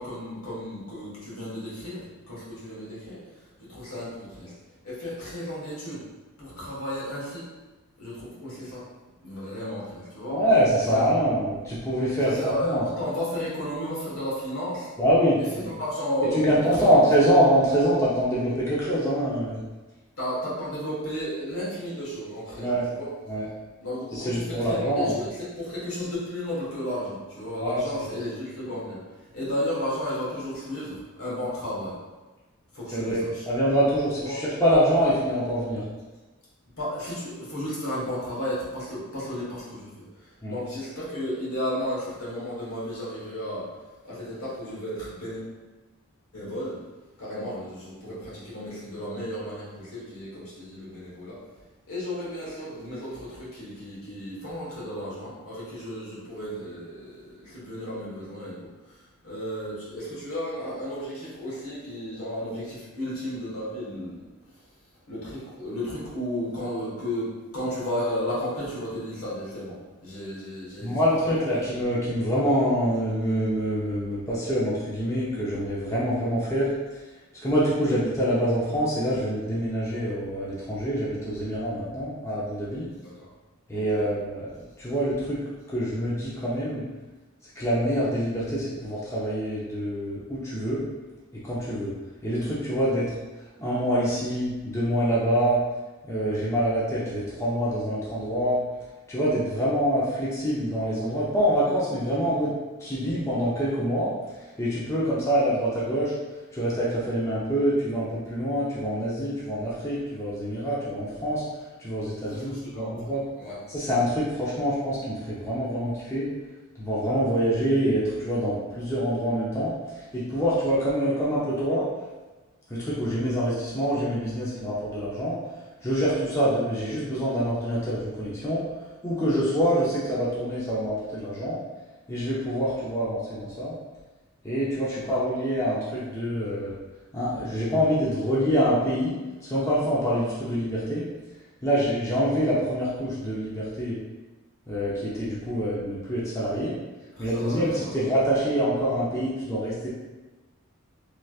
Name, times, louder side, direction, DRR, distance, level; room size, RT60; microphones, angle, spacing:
voice 1, 0.0-4.5 4.8-6.0 6.4-7.5 8.0-8.9 9.2-10.4 10.9-11.0 12.2-14.9 15.6-17.3 20.2-23.1 23.8-32.0 32.7-33.5 34.1-34.4 36.8-43.7 44.0-45.5 46.3-46.8 47.2-51.4 51.8-64.2 65.1-71.7 83.0-83.3 83.7-84.1 92.9-93.0 112.3-113.6 134.8-135.2 147.1-147.9, equal, 75° left, -7 dB, 1.2 m, -33 dB
voice 2, 10.3-12.8 15.0-15.4 16.3-19.6 22.6-22.8 23.3-23.5 24.1-25.2 27.6-27.8 32.9-35.8 40.4-40.6 70.8-76.7 77.4-82.9 83.7-84.5 84.8-86.9 87.6-90.8 91.4-91.9 92.2-93.1 93.6-95.6 96.0-98.6 99.1-102.5 102.8-104.1 104.6-106.1 106.5-111.4 111.8-113.2 113.7-116.3 116.8-119.7 120.1-121.9 122.7-125.4 125.8-128.6 129.0-131.6 132.1-133.8 134.4-136.7 137.1-139.1 139.5-141.1 141.6-144.0 144.7-146.8 147.2-149.9, equal, 15° left, -8 dB, 0.5 m, -25 dB
3.2 x 2.9 x 2.4 m, 1.2 s
head